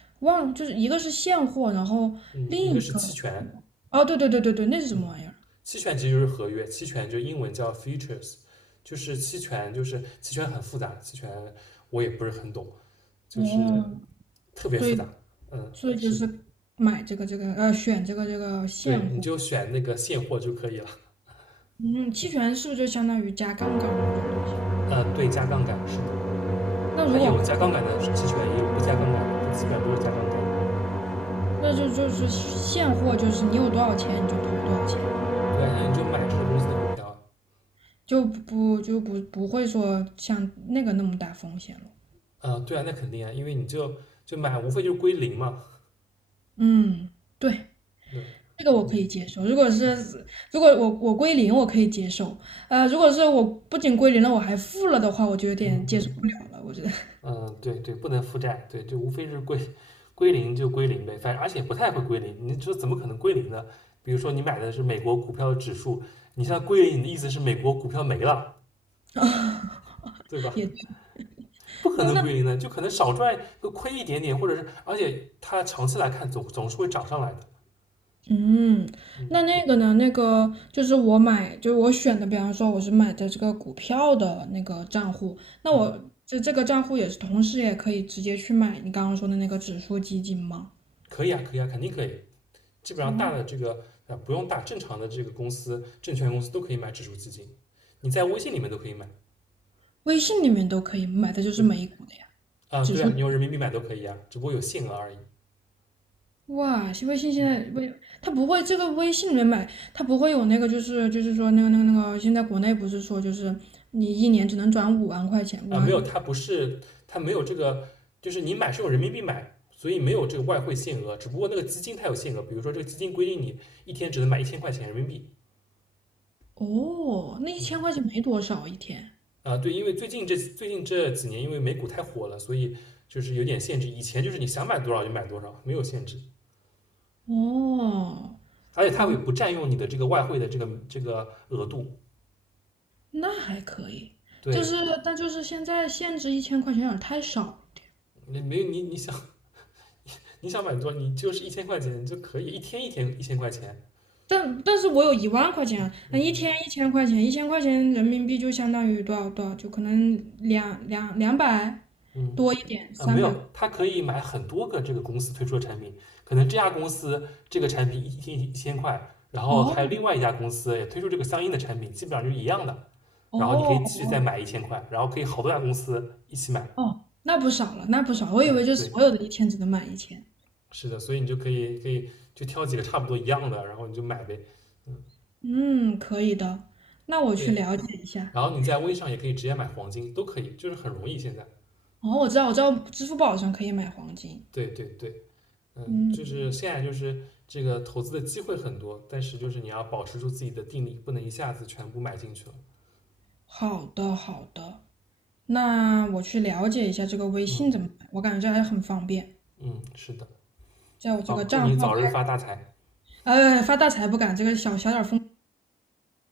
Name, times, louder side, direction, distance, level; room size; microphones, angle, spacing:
voice 1, 0.0-3.1 3.4-3.5 3.9-5.3 13.4-14.0 14.8-15.0 15.8-16.4 16.8-19.1 21.8-24.6 26.9-27.4 31.6-35.1 38.1-41.8 46.6-47.1 47.4-47.6 48.1-57.2 69.1-70.7 71.2-72.2 78.3-90.7 93.0-93.3 100.1-101.9 102.2-102.3 102.8-103.1 106.5-113.6 113.9-115.9 126.6-129.1 137.3-138.4 139.0-139.2 143.1-144.1 144.5-147.5 154.3-161.8 162.4-163.3 169.5-169.9 173.3-174.2 176.8-176.9 177.3-180.2 185.4-186.6 187.1-188.3 192.0-194.4 195.9-196.5 203.5-204.8 205.5-209.3 211.0-212.1 213.3-215.2, right 4 dB, 30° right, 0.7 m, -24 dB
voice 2, 2.3-3.5 4.9-5.1 5.7-12.7 13.3-13.8 14.6-15.1 15.5-16.3 18.8-21.0 21.3-21.6 24.9-26.2 27.1-30.5 35.5-37.2 42.4-45.8 48.1-48.3 48.8-48.9 55.6-56.2 57.2-68.5 70.3-70.6 71.6-77.5 79.2-79.4 85.7-85.8 91.1-92.2 92.8-97.5 98.0-99.1 101.6-101.7 102.7-105.2 107.4-107.5 115.7-117.9 118.2-119.5 119.8-125.2 127.6-127.9 129.4-136.3 138.7-141.9 144.4-144.7 148.3-149.2 149.6-149.7 150.1-153.8 156.1-156.5 162.1-162.4 163.0-172.8 173.4-176.7 178.5-178.9 180.7-184.5 184.9-185.1 187.4-187.6 188.3-191.5 194.5-195.2 195.8-202.6 207.5-207.7 209.6-210.3 211.3-212.7, left 1 dB, 35° left, 3.6 m, -28 dB
sound 1, 23.6-37.0, right 1 dB, 5° left, 1.1 m, -27 dB
16.5 x 16.5 x 4.0 m
supercardioid pair, 45°, 19 cm